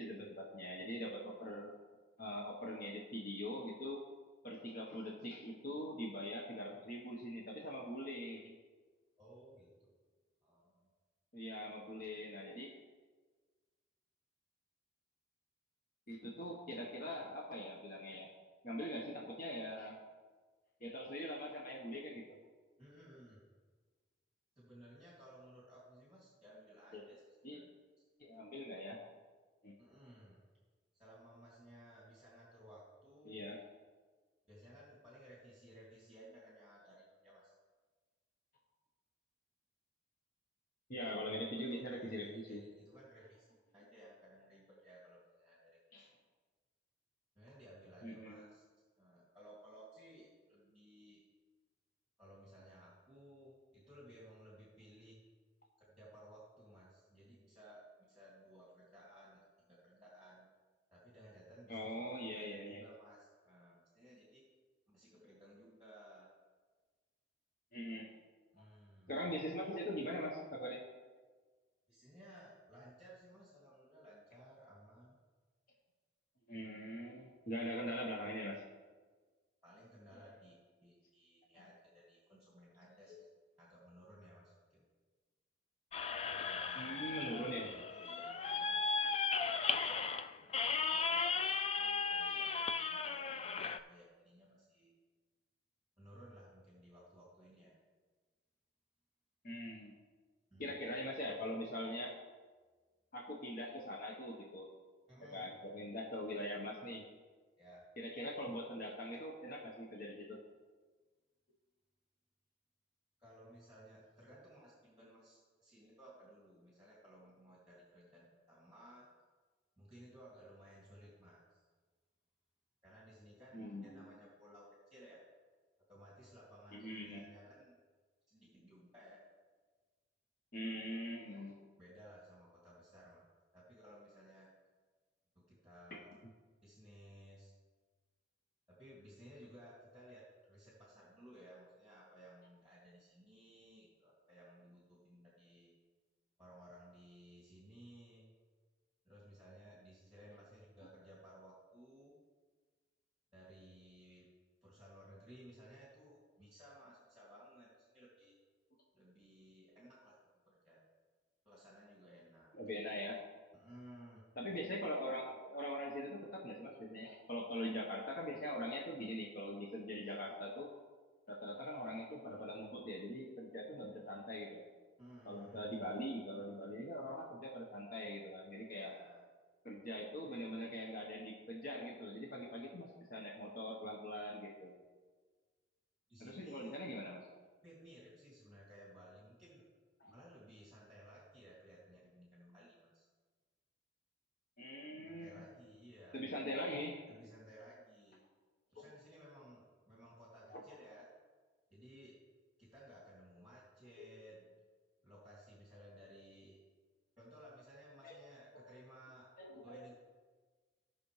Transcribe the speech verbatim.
Debat-debatnya. Jadi dapat offer eh, offer ngedit video gitu per tiga puluh detik itu dibayar tiga ratus ribu di sini, tapi sama bule. Oh gitu. Ah, Iya, sama bule. Nah, jadi itu tuh kira-kira apa ya bilangnya ya? Ngambil nggak sih? Takutnya ya, ya tahu sendiri lah mas, namanya bule kan gitu. mm-mm. Sebenarnya kalau menurut aku sih Mas, diambil aja sih Jadi sebenarnya Mas. ambil nggak ya? Hmm. Mm-mm. Selama Masnya bisa ngatur waktu, Iya, biasanya kan paling revisi-revisi aja kan yang agak ribet ya Mas. iya kalau ngedit video Kalau biasanya kayak revisi-revisi. ngedit-ngedit gitu kan revisinya aja yang kadang ribet ya kalau misalnya ada revisi. Sebenarnya diambil aja Mm-mm. Mas. Nah, kalau kalau aku sih lebih, kalau misalnya aku itu lebih emang lebih pilih kerja paruh waktu Mas. Jadi bisa bisa dua kerjaan atau tiga kerjaan. Tapi dengan catatan bisa Oh iya iya sambil-sambilan iya. juga Mas. Nah, maksudnya jadi masih kepegang juga. Mm-mm. Hmm. Sekarang bisnis mas itu gimana mas kabarnya? Bisnisnya lancar sih Mas. Alhamdulillah lancar, aman. Hmm, nggak ada kendala belakang ini mas. Paling kendala di, di, di ini aja dari konsumen aja sih. Agak menurun ya Mas mungkin. Ya Hmm, menurun ya. itu ya menurun sih. Masih daya daya daya belinya masih menurun lah mungkin di waktu-waktu ini ya. Hmm. Hmm. Kira-kira nih Mas ya, kalau misalnya aku pindah ke sana itu gitu, ya kan, Mm-mm. aku pindah ke wilayah Mas nih. Ya, Kira-kira kalau buat pendatang itu enak nggak sih kerja di situ? kalau misalnya tergantung Mas tujuan Mas ke sini tuh apa dulu. Misalnya kalau mau cari kerjaan pertama, mungkin itu agak lumayan sulit Mas. Karena di sini kan yang Hmm. namanya pulau kecil ya, otomatis lapangan Hmm. pekerjaannya kan sedikit juga ya. Hmm. Beda lah sama kota besar Mas. Tapi kalau misalnya untuk kita bisnis, tapi bisnisnya juga kita lihat riset pasar dulu ya, maksudnya apa yang nggak ada di sini, gitu, apa yang dibutuhin dari orang-orang di sini. Terus misalnya di sisi lain masnya juga kerja paruh waktu dari perusahaan luar negeri, misalnya itu bisa mas, bisa banget. Di sini lebih lebih enak lah untuk kerja, suasana juga enak. Lebih enak ya. Mm, Tapi biasanya kalau orang orang-orang di situ tuh ketat nggak sih Mas biasanya? Kalau kalau di Jakarta kan biasanya orangnya tuh gini nih, kalau di kerja di Jakarta tuh rata-rata kan orangnya tuh pada-pada ngebut ya, jadi kerja tuh nggak bisa santai gitu. mm, Kalau misalnya mm. di Bali gitu, kalau di Bali ini kan orang-orang kerja pada santai gitu kan, jadi kayak Ya, kerja itu bener-bener kayak nggak ada yang dikejar gitu. Jadi pagi-pagi tuh masih bisa naik motor pelan-pelan gitu. di Terusnya sini kalau di sana gimana, Mas? hampir mirip sih sebenarnya kayak Bali. Mungkin malah lebih santai lagi ya kelihatannya dibandingkan Bali, Mas. Santai Hmm, lagi, iya. lebih santai lagi. Lebih santai lagi. Terus kan di sini memang memang kota kecil ya. Jadi kita nggak akan nemu macet. Lokasi misalnya dari contoh lah misalnya masnya keterima pegawai negeri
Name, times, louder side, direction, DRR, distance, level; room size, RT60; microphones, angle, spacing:
voice 1, 0.0-1.8 2.2-4.1 4.4-8.5 11.3-12.7 16.1-18.3 18.6-20.0 20.8-22.2 26.9-27.0 27.4-27.6 28.2-29.0 29.6-29.7 33.2-33.6 40.9-42.6 45.9-46.1 48.0-48.4 61.7-62.8 67.7-68.1 69.1-70.8 76.5-78.6 81.6-81.7 83.1-83.2 86.8-87.7 99.4-99.9 100.6-102.1 103.1-104.7 105.3-107.0 108.0-110.4 123.5-124.2 126.7-127.2 130.5-131.5 162.5-163.3 164.4-170.7 171.3-174.6 175.2-178.9 179.6-184.8 186.2-187.2 190.0-190.1 194.6-195.4 196.1-197.0 198.7-198.9 200.5-200.6 204.0-204.1 208.0-208.1 208.5-208.7 209.4-209.8, equal, 50° left, -2 dB, 1.2 m, -43 dB
voice 2, 9.2-9.9 10.4-10.9 22.8-23.4 24.6-27.7 29.8-30.4 30.9-33.5 34.5-37.5 41.6-43.4 43.7-46.1 47.3-48.6 49.0-51.2 52.2-55.2 55.9-59.4 59.7-60.5 60.9-64.4 64.9-66.3 68.5-69.2 71.9-75.2 79.6-80.5 80.8-83.3 83.6-84.8 86.2-87.1 87.7-89.9 90.5-94.9 96.0-97.7 100.5-100.8 105.1-105.6 107.6-107.8 113.2-119.1 119.8-121.6 122.8-125.2 125.9-127.8 128.3-129.2 131.8-133.3 133.5-134.5 135.3-136.1 136.6-137.5 138.7-145.7 146.4-148.3 149.0-152.2 153.3-154.3 154.6-158.3 158.9-160.2 160.5-160.9 161.4-162.5 163.5-164.2 175.0-175.7 178.7-179.2 186.1-186.8 187.6-189.6 190.1-193.1 195.0-196.3 197.1-198.2 198.7-201.1 201.7-202.2 202.6-204.4 205.0-206.6 207.2-210.0, equal, 5° right, -8 dB, 2.6 m, -59 dB
sound 1, 85.9-93.8, left 5 dB, 30° left, 0.3 m, -36 dB
17.5 x 6.0 x 3.3 m, 1.4 s
head